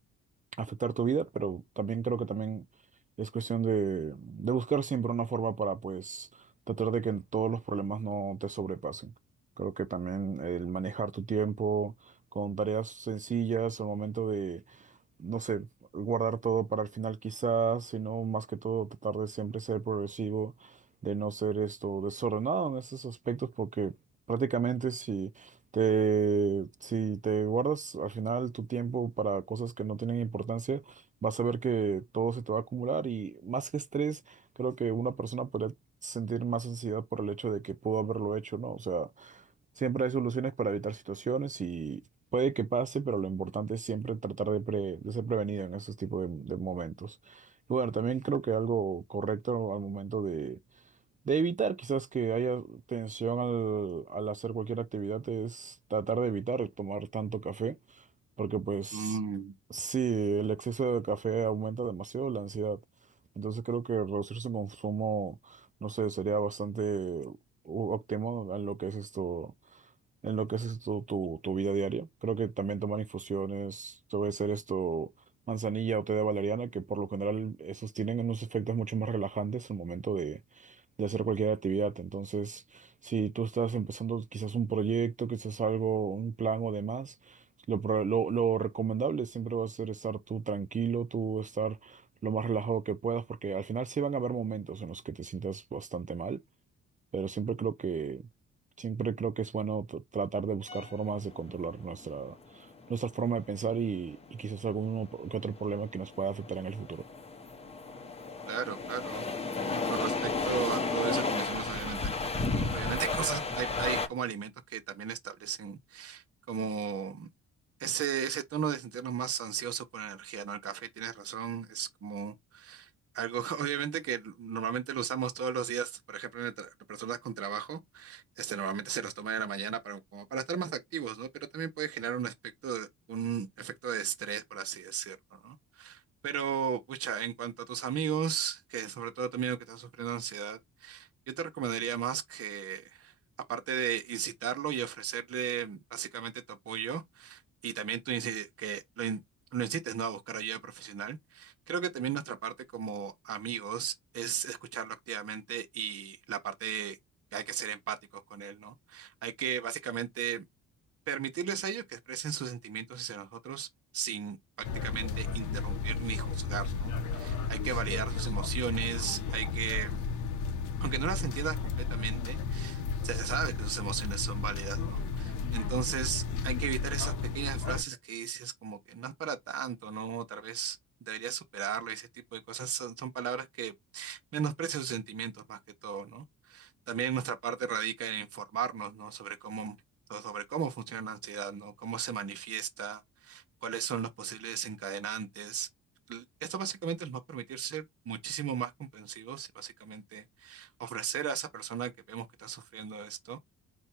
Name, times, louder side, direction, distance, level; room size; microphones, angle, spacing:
voice 1, 0.6-2.6 3.2-9.1 9.6-14.9 15.2-15.7 15.9-23.9 24.3-35.7 36.0-39.4 39.8-42.0 42.3-50.6 51.3-58.0 58.4-59.2 59.7-62.8 63.4-67.4 67.7-69.8 70.2-75.1 75.5-96.4 97.1-98.2 98.8-107.0, right 6 dB, 25° right, 0.4 m, -32 dB
voice 2, 58.9-59.5 108.5-109.3 109.7-117.3 117.8-122.9 123.1-143.1 143.5-149.2 149.5-157.0 157.3-158.0 158.3-160.4 161.1-163.7 163.9-170.0 170.8-189.8 190.1-195.7 196.1-203.4, right 8 dB, 50° right, 0.9 m, -36 dB
sound 1, 100.7-114.1, left 3 dB, 20° left, 0.8 m, -34 dB
Sounds at the office, 164.6-177.8, left 5 dB, 80° left, 0.9 m, -33 dB
4.4 x 2.2 x 4.3 m
cardioid pair, 90°, 30 cm